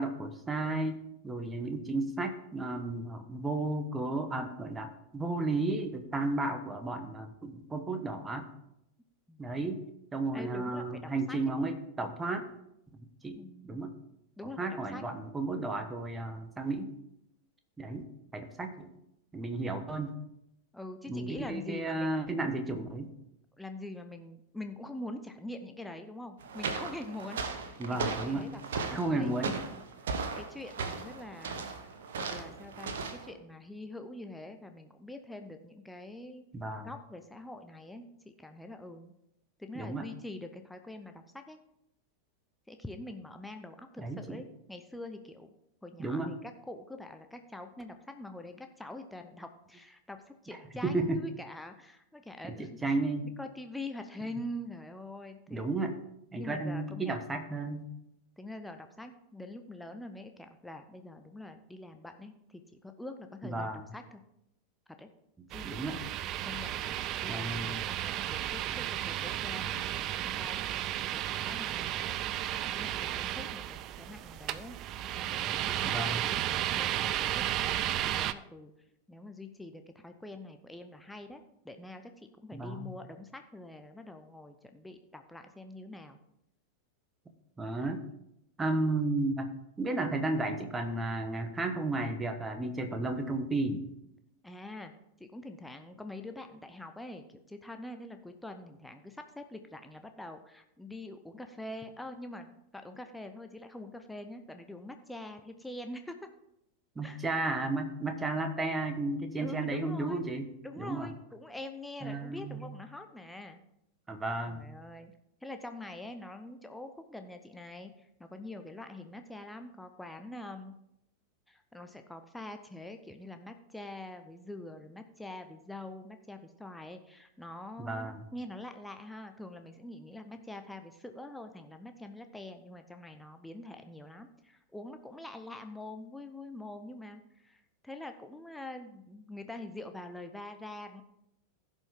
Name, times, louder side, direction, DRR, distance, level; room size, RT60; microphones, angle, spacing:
voice 1, 0.0-8.5 9.4-12.5 13.2-13.9 14.6-16.9 17.8-18.9 19.3-20.2 21.1-23.1 27.8-28.5 28.9-29.6 36.5-36.9 39.7-40.1 44.0-44.4 46.0-46.3 50.8-51.2 52.4-53.3 55.5-56.0 56.3-57.9 63.4-63.9 65.4-66.0 67.3-67.8 75.8-76.2 82.5-82.9 87.6-88.0 88.6-89.5 89.8-93.9 107.0-110.5 110.8-111.1 112.0-112.7 114.1-114.7 127.8-128.2, right 2 dB, 15° right, 7 dB, 1.1 m, -33 dB
voice 2, 10.3-11.6 13.4-13.8 14.4-15.0 20.7-22.9 23.6-28.6 28.9-29.8 30.2-31.7 32.2-36.4 36.8-39.1 39.6-41.6 42.7-45.5 45.8-55.7 56.3-57.2 58.4-64.2 65.0-65.1 65.5-65.7 66.4-74.8 75.1-78.7 79.1-82.1 82.4-86.2 94.4-94.9 95.2-106.2 107.0-107.2 109.4-110.2 110.6-113.6 114.5-115.1 115.4-120.7 121.5-141.0, left 1 dB, 5° left, 6 dB, 0.7 m, -45 dB
sound 1, 26.4-33.3, right 4 dB, 60° right, 1.0 m, -37 dB
sound 2, 65.5-78.3, right 12 dB, 35° right, 0.4 m, -33 dB
16.0 x 5.4 x 3.6 m, 0.81 s
figure-of-eight pair, 90°, 0 cm